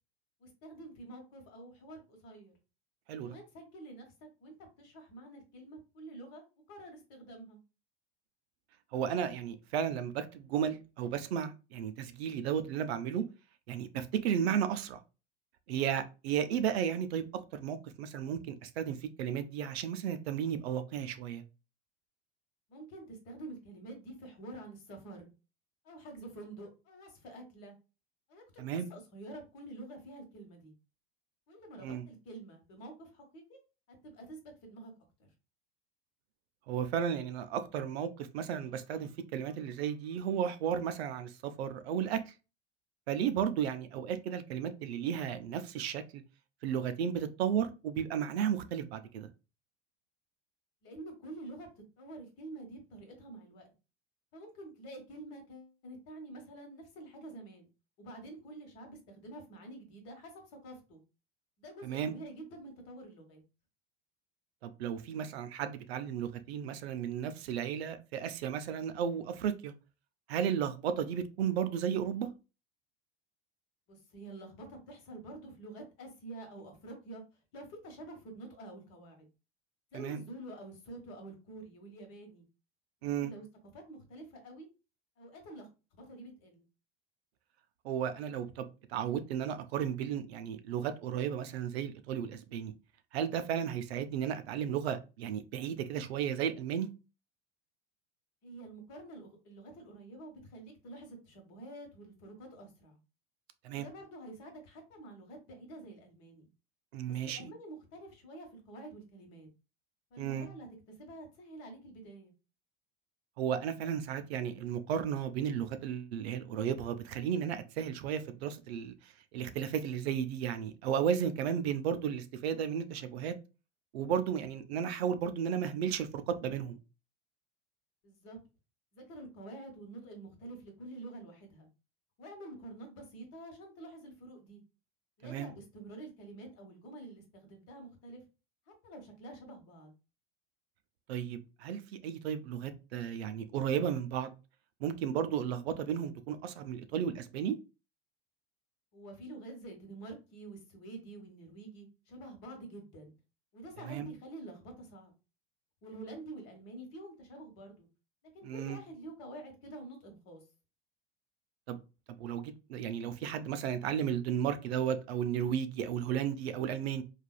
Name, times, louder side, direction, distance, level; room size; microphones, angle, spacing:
voice 1, 0.4-2.5 3.2-4.1 4.4-7.6 22.7-25.3 25.8-27.7 28.3-28.6 28.9-30.7 31.5-33.6 34.0-34.9 35.2-35.3 50.8-51.7 52.0-53.7 54.3-57.7 58.0-60.3 60.6-61.0 61.6-63.4 73.9-77.2 77.5-79.3 79.9-82.4 83.0-83.4 83.7-84.7 85.2-86.6 98.4-103.0 103.7-106.5 107.0-109.5 110.1-110.7 111.0-112.3 128.0-128.4 128.9-131.7 132.2-134.6 135.2-138.2 138.7-139.9 148.9-153.1 153.5-155.1 155.8-157.9 158.3-160.4, right 2 dB, 55° left, 1.2 m, -48 dB
voice 2, 8.9-13.2 13.7-15.0 15.7-17.3 17.5-21.4 28.6-28.9 31.8-32.0 36.7-42.3 43.1-46.2 46.6-49.3 61.8-62.1 64.6-69.7 70.3-72.3 79.9-80.2 83.0-83.3 87.8-92.7 93.1-96.9 103.6-103.9 106.9-107.5 110.2-110.5 113.4-123.3 123.9-126.8 135.2-135.5 141.1-144.3 144.8-147.6 153.8-154.1 158.4-158.8 161.7-161.8 162.1-167.0, right 8 dB, 90° right, 0.5 m, -34 dB
3.2 x 2.3 x 2.2 m
hypercardioid pair, 100°, 31 cm